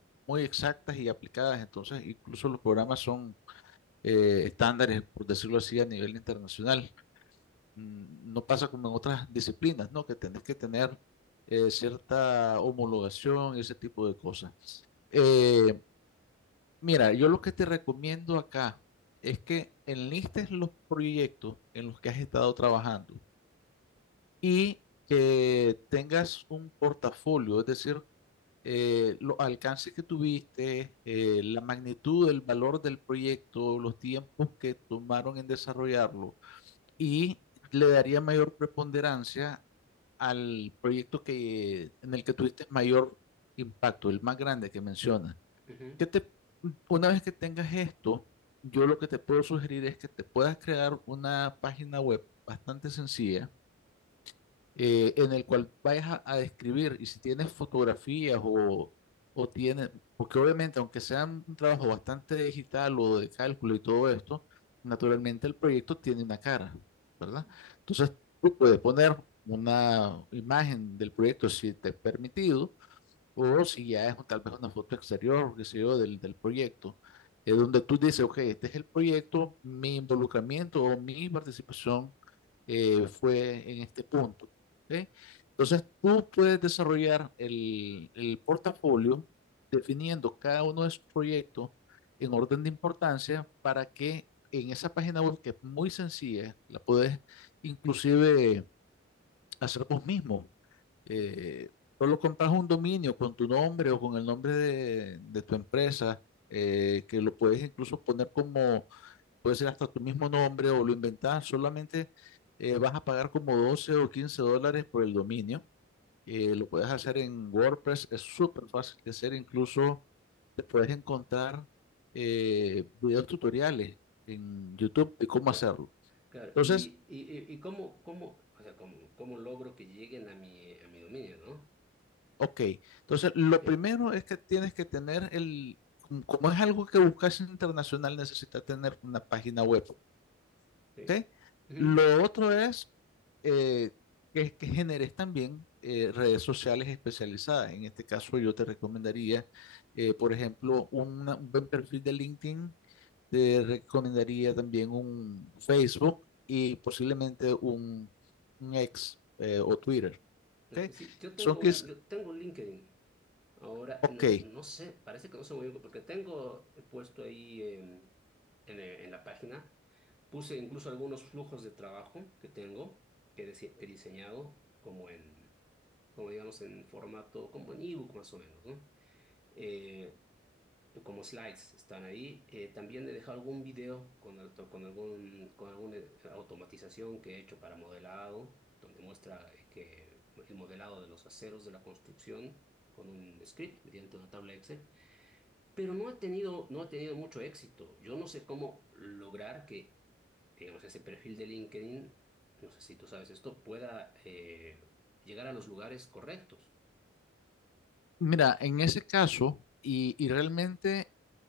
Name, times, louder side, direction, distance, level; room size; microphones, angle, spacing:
voice 1, 0.3-3.3 4.0-6.9 7.8-11.0 11.5-14.8 15.1-15.8 16.8-18.7 19.2-23.1 24.4-24.7 25.1-28.0 28.6-36.6 37.0-37.3 37.7-38.5 38.8-39.6 40.2-43.1 43.6-45.3 46.6-48.2 48.6-49.9 50.4-52.2 52.5-53.5 54.8-58.9 59.4-59.9 60.3-64.4 64.8-66.8 67.2-68.1 68.6-72.7 73.4-76.9 77.5-82.1 82.7-84.3 84.9-85.3 85.6-89.2 89.7-91.7 92.2-94.2 94.5-98.6 99.6-100.5 101.1-101.7 102.0-106.2 106.5-109.1 109.4-112.1 112.6-115.6 116.3-120.0 120.7-121.7 122.1-123.9 124.3-125.9 126.6-126.9 132.6-132.8 133.1-135.7 136.1-139.8 141.1-141.2 141.8-142.8 143.4-143.9 144.3-152.7 153.3-156.1 156.5-158.1 158.6-159.1 159.4-160.2 160.8-160.9 161.4-161.8 164.2-164.4 208.2-209.6 209.8-211.0, left 7 dB, 90° left, 0.3 m, -29 dB
voice 2, 45.7-46.0 67.4-67.6 118.6-118.9 125.5-125.7 126.3-131.7 133.6-133.8 141.0-141.1 141.7-142.0 160.7-162.9 163.6-168.1 168.7-173.0 173.4-175.5 176.2-180.2 180.9-192.6 192.9-195.4 195.8-199.9 200.6-202.2 202.6-204.8 205.2-206.7, equal, 5° right, 0.7 m, -46 dB
8.5 x 3.0 x 6.1 m
head